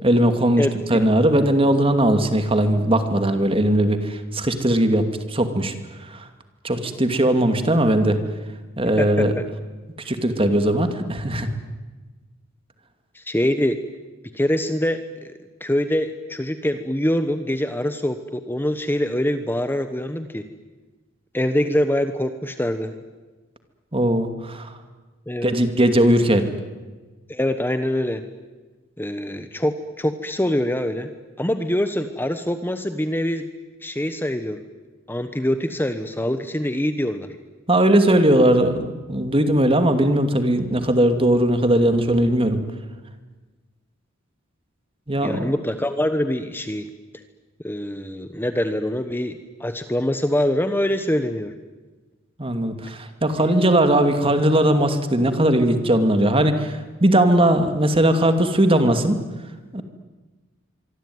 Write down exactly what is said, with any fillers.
Elime konmuştum Evet. fenerı. Ben de ne olduğunu anlamadım, sinek falan gibi bakmadan hani böyle elimle bir sıkıştırır gibi yapmıştım, sokmuş. Çok ciddi bir şey olmamıştı ama ben de eee küçüktük tabii o zaman. Şeydi, bir keresinde e, köyde çocukken uyuyordum. Gece arı soktu. Onu şeyle öyle bir bağırarak uyandım ki evdekiler bayağı bir korkmuşlardı. O gece, Evet. gece uyurken. Evet, aynen öyle. Ee, çok çok pis oluyor ya öyle. Ama biliyorsun arı sokması bir nevi şey sayılıyor. Antibiyotik sayılıyor. Sağlık için de iyi diyorlar. Ha, öyle söylüyorlar. Duydum öyle ama bilmiyorum tabii, ne kadar doğru ne kadar yanlış onu bilmiyorum. Ya Yani mutlaka vardır bir şey. Ee, ne derler ona? Bir açıklaması vardır ama öyle söyleniyor. anladım. Ya karıncalar abi, karıncalardan bahsettik. Ne kadar ilginç canlılar ya. Hani bir damla mesela karpuz suyu damlasın.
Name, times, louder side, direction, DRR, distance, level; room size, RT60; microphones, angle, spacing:
voice 1, 0.0-5.7 6.1-6.3 6.6-8.2 8.8-9.3 10.1-11.5 23.9-24.7 25.4-26.5 37.7-42.6 45.1-45.5 52.4-59.1 59.7-59.8, right 1 dB, 30° right, 8 dB, 2.5 m, -19 dB
voice 2, 0.6-1.0 9.0-9.4 13.1-13.8 14.3-15.3 15.6-20.5 21.3-22.9 25.3-25.5 27.3-28.2 29.0-31.1 31.4-33.5 33.8-34.6 35.1-37.3 45.2-46.9 47.6-51.5 53.4-53.5, left 1 dB, 10° left, 9 dB, 1.2 m, -24 dB
25.5 x 24.0 x 9.6 m, 1.3 s
head